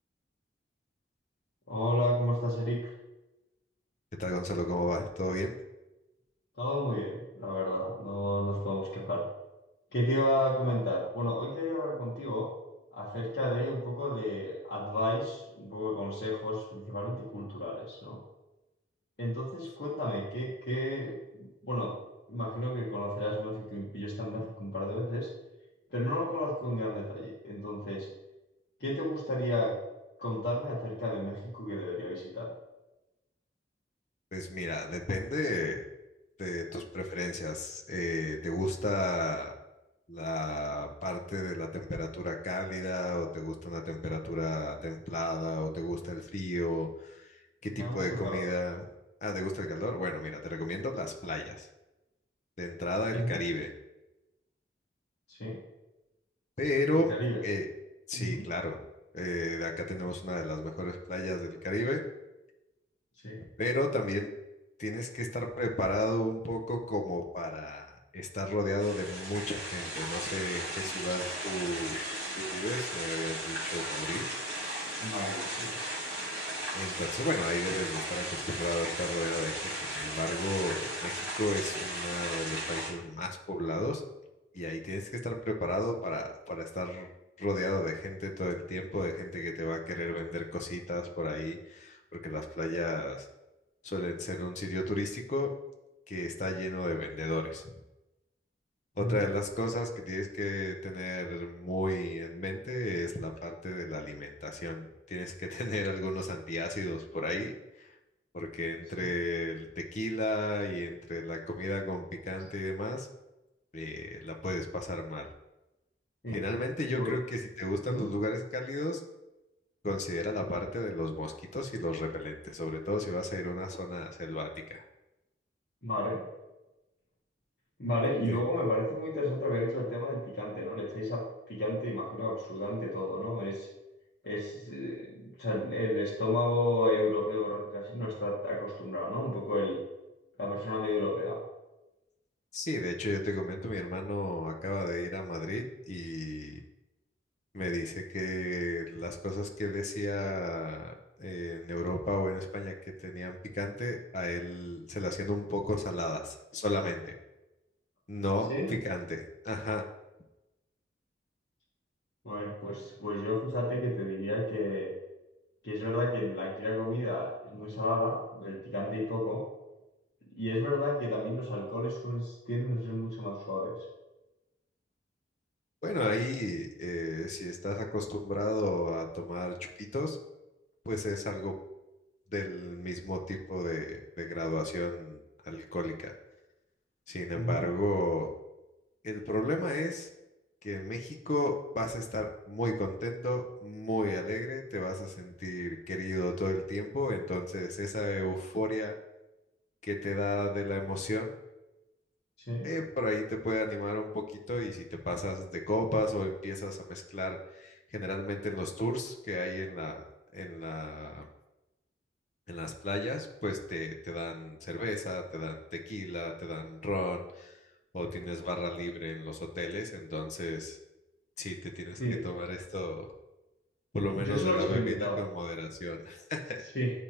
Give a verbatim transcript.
Hola, ¿cómo estás, Eric? ¿Qué tal, Gonzalo? ¿Cómo va? ¿Todo bien? Todo muy bien, la verdad, no nos podemos quejar. ¿Qué te iba a comentar? Bueno, hoy quería hablar contigo acerca de un poco de advice, un poco de consejos, principalmente culturales, ¿no? Entonces, cuéntame, ¿qué, qué... Bueno, imagino que conocerás México, y yo he estado en México un par de veces, pero no lo conozco en gran detalle. Entonces, ¿qué te gustaría contarme acerca de México que debería visitar? Pues mira, depende de tus preferencias. Eh, ¿te gusta la parte de la temperatura cálida o te gusta una temperatura templada o te gusta el frío? ¿Qué Me tipo de gusta el calor. comida? Ah, ¿te gusta el calor? Bueno, mira, te recomiendo las playas. De entrada, el Ujú. Caribe. Sí, el Pero, Caribe. eh, sí, Ujú. claro. Eh, acá tenemos una de las mejores playas del Caribe, Sí. pero también tienes que estar preparado un poco como para estar rodeado de mucha gente. No sé en qué ciudad tú, tú vives, me habías dicho Madrid. Madrid, sí. Entonces, bueno, ahí debes de estar acostumbrado a estar rodeado de gente. Sin embargo, México es uno de los países más poblados y ahí tienes que estar preparado para, para estar rodeado de gente todo el tiempo, de gente que te va a querer vender cositas por ahí, porque las playas suelen ser un sitio turístico que está lleno de vendedores. Otra de Ujú. las cosas que tienes que tener muy en mente es la parte de la alimentación. Tienes que tener algunos antiácidos por ahí, porque Sí. entre el tequila y entre la comida con picante y demás, eh, la puedes pasar mal. Mm. Finalmente, yo creo Por- que si te gustan los Ujú. lugares cálidos, considera la parte de los mosquitos y los repelentes, sobre todo si vas a ir a una zona selvática. Vale, vale. Y luego me parece muy interesante lo que has dicho el tema del picante, ¿no? Le echáis a picante, imagino, absolutamente todo, ¿no? Es, es, eh, o sea, el estómago europeo casi no está acostumbrado, ¿no? Un poco el, la persona medio europea. Sí, de hecho yo te comento, mi hermano acaba de ir a Madrid y me dice que las cosas que decía eh, en Europa o en España que tenían picante, a él se le hacían un poco saladas, solamente, no ¿Sí? picante. Ajá. Bueno, pues, pues yo fíjate que te diría que, que es verdad que la- aquí la comida es muy salada, el picante y poco. Y es verdad que también los alcoholes suelen, tienden a ser mucho más suaves. Bueno, ahí eh, si estás acostumbrado a tomar chupitos, pues es algo del mismo tipo de, de graduación alcohólica. Sin Ujú. embargo, el problema es que en México vas a estar muy contento, muy alegre, te vas a sentir querido todo el tiempo, entonces esa euforia que te da de la emoción, Sí. eh, por ahí te puede animar un poquito y si te pasas de copas o empiezas a mezclar generalmente en los tours que hay en la, en la, en las playas, pues te, te dan cerveza, te dan tequila, te dan ron o tienes barra libre en los hoteles, entonces sí te tienes que Sí, tomar esto, por lo yo menos eso de lo he la bebida experimentado. con moderación. Sí.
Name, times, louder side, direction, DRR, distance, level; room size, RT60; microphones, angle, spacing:
voice 1, 1.7-2.9 6.6-9.2 9.9-12.5 12.9-18.2 19.2-22.0 22.3-25.3 25.9-28.1 28.8-29.7 30.2-32.5 47.7-48.4 53.1-53.4 55.3-55.6 57.1-57.4 58.1-58.4 63.2-63.4 75.0-75.7 99.0-99.3 116.2-116.4 117.0-117.1 117.9-118.1 125.8-126.2 127.8-131.2 131.5-133.7 134.2-139.8 140.4-141.4 158.5-158.7 162.2-164.9 165.6-169.4 170.3-173.7 187.3-187.7 202.5-202.7 222.0-222.2 224.1-225.2 226.7-226.9, left 1 dB, 70° left, -7 dB, 1.3 m, -32 dB
voice 2, 4.2-5.5 34.3-35.8 36.4-39.5 40.1-48.8 49.2-51.7 52.6-53.7 56.6-57.1 57.4-57.7 58.1-58.8 59.1-62.0 63.6-64.3 64.8-72.0 72.3-74.3 76.7-84.0 84.5-87.1 87.4-93.3 93.8-95.5 96.1-97.8 99.0-107.5 107.8-107.9 108.3-113.1 113.7-115.3 116.3-119.0 119.8-124.8 128.3-128.4 142.5-146.6 147.5-152.7 153.0-157.1 158.1-159.8 175.8-180.2 180.9-181.5 182.3-186.1 187.1-188.3 189.0-190.1 190.6-198.9 199.8-201.3 202.6-210.0 210.3-211.3 212.5-217.6 217.9-220.8 221.4-223.1 223.9-226.6, left 1 dB, 40° left, 3 dB, 0.6 m, -34 dB
sound 1, 68.8-82.9, right 1 dB, 20° right, 1.8 m, -36 dB
9.9 x 3.4 x 2.9 m, 0.98 s
head